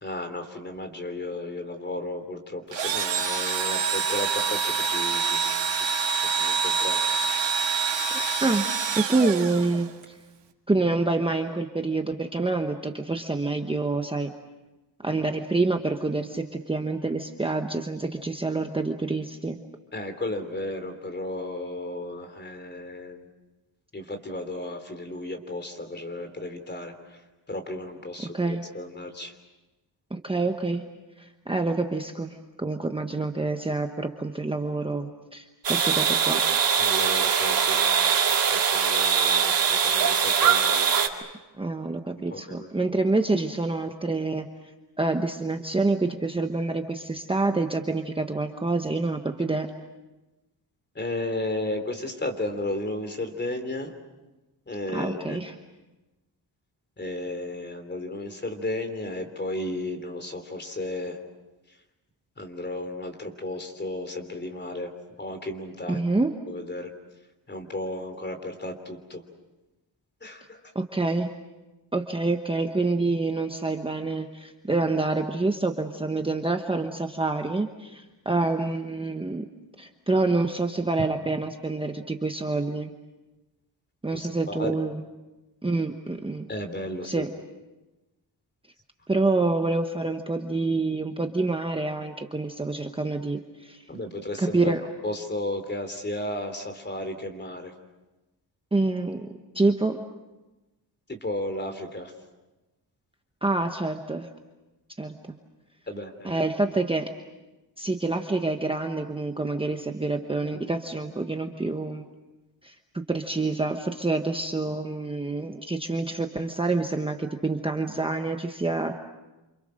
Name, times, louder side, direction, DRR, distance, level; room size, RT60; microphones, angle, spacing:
voice 1, 0.0-5.9 6.2-7.0 19.9-23.3 23.9-26.9 27.5-29.3 36.8-41.0 42.3-42.7 51.0-53.9 54.7-55.4 57.0-61.2 62.4-64.9 65.2-66.0 66.5-66.9 67.5-69.2 70.2-70.6 84.1-84.7 86.5-87.3 93.9-94.8 95.0-97.7 101.2-102.1 105.9-106.4, left 1 dB, 25° left, 6 dB, 3.3 m, -34 dB
Engine / Drill, 2.7-10.0, right 5 dB, 85° right, 2.4 m, -26 dB
voice 2, 8.1-8.7 8.9-9.9 10.7-14.3 15.0-19.6 28.3-28.6 30.1-30.8 31.2-36.4 41.6-44.5 45.0-49.7 54.9-55.6 65.9-66.4 70.7-71.3 71.9-79.4 79.8-82.9 84.0-85.0 85.6-86.5 87.0-87.3 89.1-93.8 94.4-94.8 98.7-99.3 99.5-100.0 103.4-104.3 105.0-105.1 106.2-107.1 107.8-112.0 112.6-112.7 113.1-118.9, right 3 dB, 10° right, 4 dB, 1.1 m, -27 dB
sound 1, 35.6-41.1, right 7 dB, 55° right, 2.3 m, -22 dB
29.0 x 27.0 x 6.5 m, 1.1 s
wide cardioid pair, 150°, 43 cm